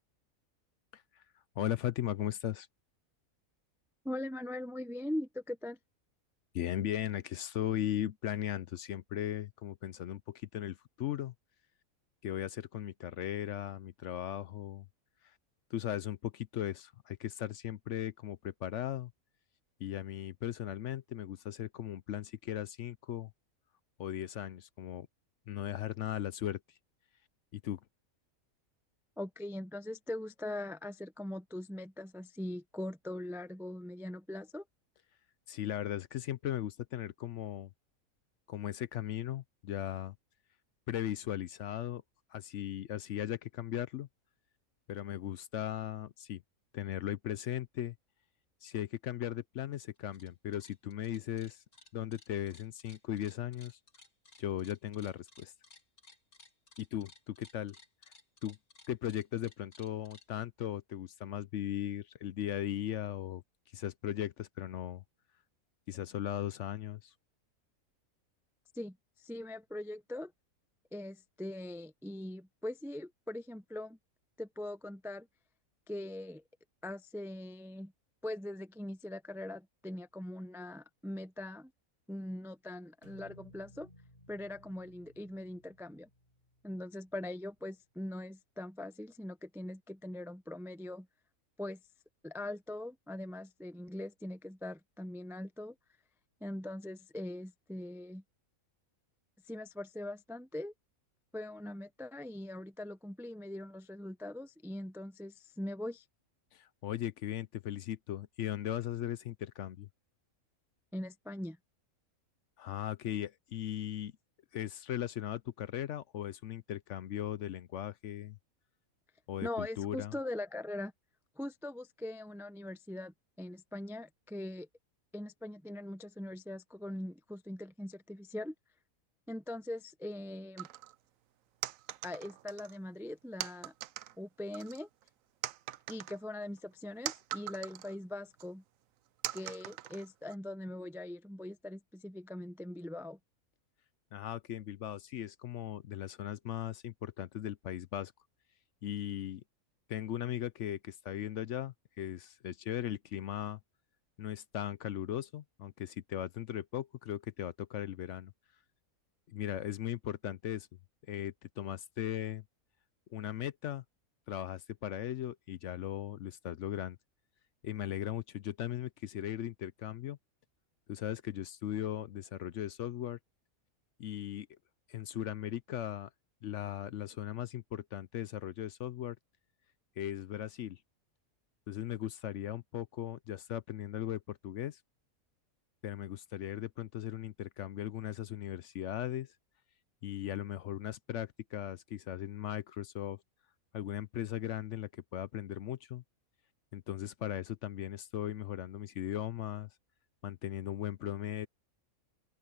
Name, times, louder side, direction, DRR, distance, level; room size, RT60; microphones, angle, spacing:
voice 1, 0.9-1.2 1.6-2.7 6.5-11.3 12.2-14.9 15.2-15.3 15.7-19.1 19.8-23.3 24.0-25.1 25.5-26.6 27.5-27.8 35.5-37.7 38.5-40.1 40.9-42.0 42.3-44.1 44.9-46.4 46.7-47.9 48.6-51.6 51.9-53.8 54.4-55.5 56.8-57.8 58.4-58.6 58.9-63.4 63.7-65.0 65.9-67.1 106.5-109.9 112.6-114.1 114.5-118.4 119.3-120.1 144.1-148.1 148.8-149.4 149.9-153.6 154.2-158.3 159.3-160.7 161.1-162.4 163.1-163.8 164.3-167.0 167.6-170.2 170.9-173.2 174.0-174.5 174.9-176.1 176.4-179.2 180.0-180.8 181.7-184.8 185.8-189.3 190.0-193.2 193.7-196.0 196.7-199.7 200.2-201.5, left 11 dB, 65° left, 0.8 m, -38 dB
voice 2, 4.0-5.8 29.2-34.6 68.7-70.3 70.9-74.0 74.4-75.3 75.9-76.4 76.8-77.9 78.2-81.7 82.1-83.9 84.3-86.1 86.6-91.1 91.6-91.8 92.2-95.7 96.4-98.2 99.5-100.7 101.3-106.0 110.9-111.6 119.4-120.9 121.4-124.7 125.1-128.5 129.3-130.7 132.0-133.7 134.2-134.9 135.9-138.6 139.3-143.2, left 1 dB, 5° right, 0.3 m, -41 dB
sound 1, 50.0-50.3 50.5-60.3, left 3 dB, 85° left, 4.9 m, -59 dB
sound 2, 83.0-87.2, equal, 35° left, 8.2 m, -60 dB
sound 3, 130.6-130.9 131.6-132.8 133.4-134.1 134.5-135.1 135.4-137.9 138.4-138.5 139.2-140.3, right 12 dB, 70° right, 1.0 m, -41 dB
open air
omnidirectional pair, 1.5 m